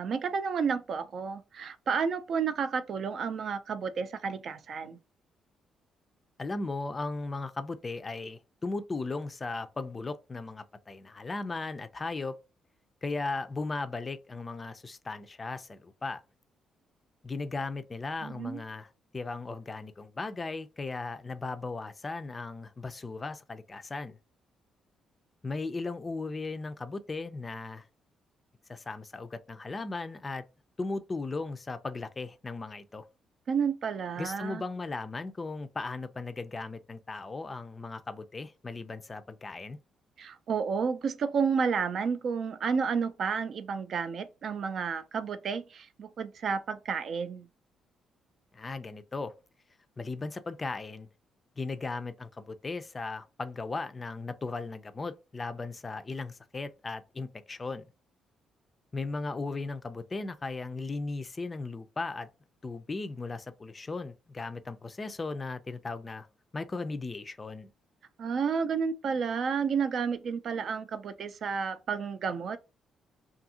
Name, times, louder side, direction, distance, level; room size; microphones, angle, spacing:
voice 1, 0.0-5.0 18.2-18.6 33.5-34.6 40.2-47.5 68.2-72.6, right 6 dB, 60° right, 0.3 m, -31 dB
voice 2, 6.4-12.4 13.0-16.2 17.2-24.2 25.4-27.8 28.7-30.4 30.8-33.0 34.2-39.8 48.5-49.3 50.0-51.1 51.6-57.9 58.9-62.3 62.6-66.3 66.5-67.7, left 3 dB, 30° left, 0.4 m, -37 dB
2.6 x 2.4 x 2.7 m
cardioid pair, 90°, 0 cm